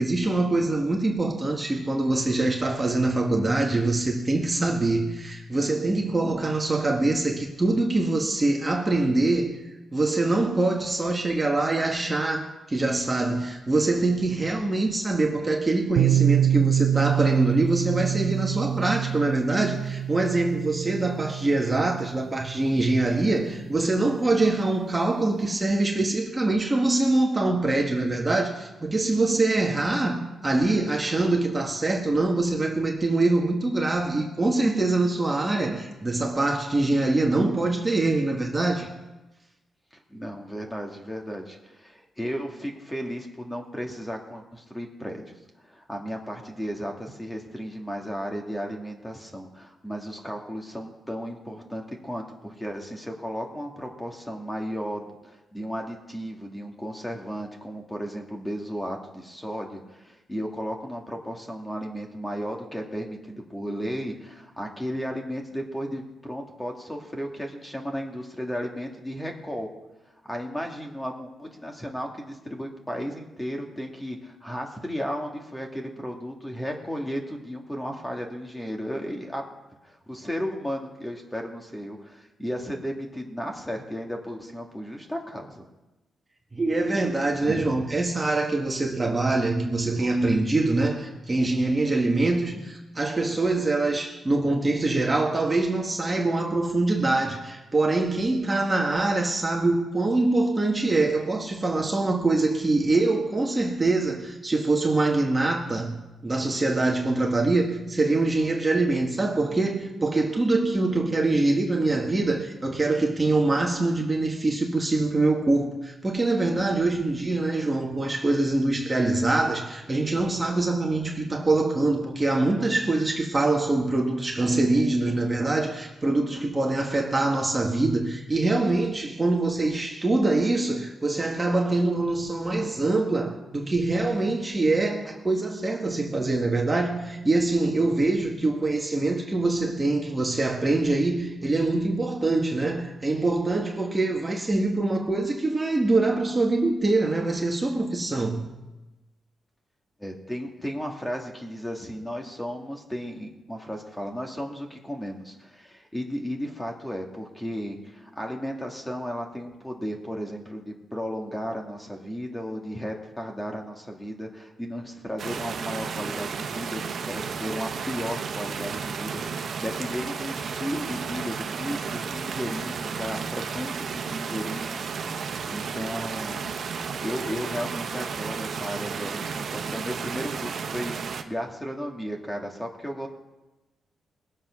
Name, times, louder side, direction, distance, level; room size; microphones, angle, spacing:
voice 1, 0.0-9.6 9.9-38.9 86.5-148.5, right 2 dB, 25° right, 1.6 m, -24 dB
sound 1, 16.0-23.6, right 10 dB, 90° right, 0.5 m, -26 dB
voice 2, 39.9-45.3 45.6-69.7 70.2-79.4 79.8-85.6 87.4-87.9 150.0-176.4 177.0-183.1, equal, 10° left, 2.3 m, -34 dB
Ambiance Waterfall Small Close Loop Stereo, 165.2-181.2, right 6 dB, 60° right, 1.1 m, -33 dB
19.5 x 7.5 x 6.0 m
cardioid pair, 85°, 0 cm